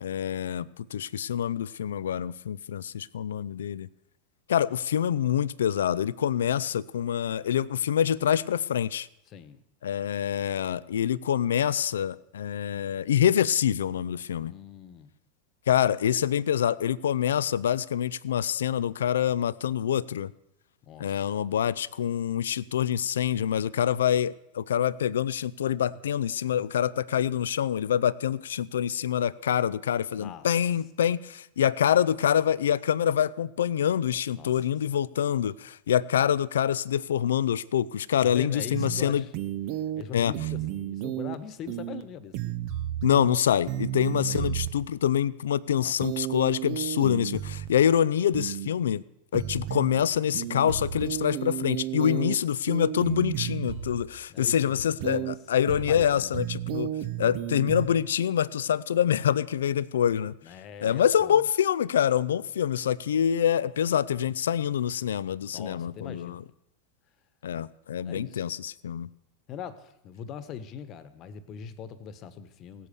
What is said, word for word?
É, puta, eu esqueci o nome do filme agora. O filme francês, qual é o nome dele? Cara, o filme é muito pesado. Ele começa com uma. Ele, o filme é de trás pra frente. Sim. É, e ele começa. É, Irreversível é o nome do filme. Hum. Cara, esse é bem pesado. Ele começa basicamente com uma cena do cara matando o outro. É, numa boate com um extintor de incêndio, mas o cara vai, o cara vai pegando o extintor e batendo em cima, o cara tá caído no chão, ele vai batendo com o extintor em cima da cara do cara e fazendo ah. pem, pem, e a cara do cara vai, e a câmera vai acompanhando o extintor, Nossa. indo e voltando, e a cara do cara se deformando aos poucos. Cara, além disso, é, tem uma cena. É. Isso aí não sai mais da minha cabeça. Não, não sai. E tem uma cena de estupro também com uma tensão psicológica absurda nesse filme. E a ironia desse filme é que, tipo, começa nesse caos, só que ele é de trás pra frente. E o início do filme é todo bonitinho. Tudo. Ou seja, você, é, a ironia é essa, né? Tipo, é, termina bonitinho, mas tu sabe toda a merda que vem depois, né? É, mas é um bom filme, cara. É um bom filme. Só que é pesado. Teve gente saindo no cinema, do Nossa, cinema. Quando... É, é bem é tenso esse filme. Renato, eu vou dar uma saidinha, cara. Mas depois a gente volta a conversar sobre filmes.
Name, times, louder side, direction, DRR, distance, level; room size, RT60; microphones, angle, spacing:
voice 1, 0.0-3.9 4.5-9.1 9.8-14.5 15.7-20.3 21.0-39.2 40.1-40.3 43.0-49.0 49.3-56.9 57.2-60.4 60.8-66.4 67.4-69.1, left 9 dB, 75° left, 19 dB, 0.5 m, -26 dB
voice 2, 9.3-9.6 14.4-15.1 20.9-21.3 26.5-26.6 30.2-30.5 34.4-34.5 34.9-35.0 38.2-39.3 40.0-42.4 44.3-44.6 45.8-46.0 52.1-52.3 54.3-55.3 55.8-56.3 60.4-61.5 65.5-66.4 68.0-68.4 69.5-72.9, left 8 dB, 40° left, 13 dB, 1.4 m, -41 dB
sound 1, 38.7-39.0 39.3-40.0 40.3-41.3 41.7-42.0 42.3-43.3 43.7-44.7 46.0-47.7 48.3-48.7 49.3-50.0 50.3-52.3 52.7-54.0 55.0-55.3 55.7-56.0 56.3-57.9, right 12 dB, 55° right, 1.2 m, -32 dB
17.5 x 8.5 x 7.1 m, 0.86 s
hypercardioid pair, 95°, 0 cm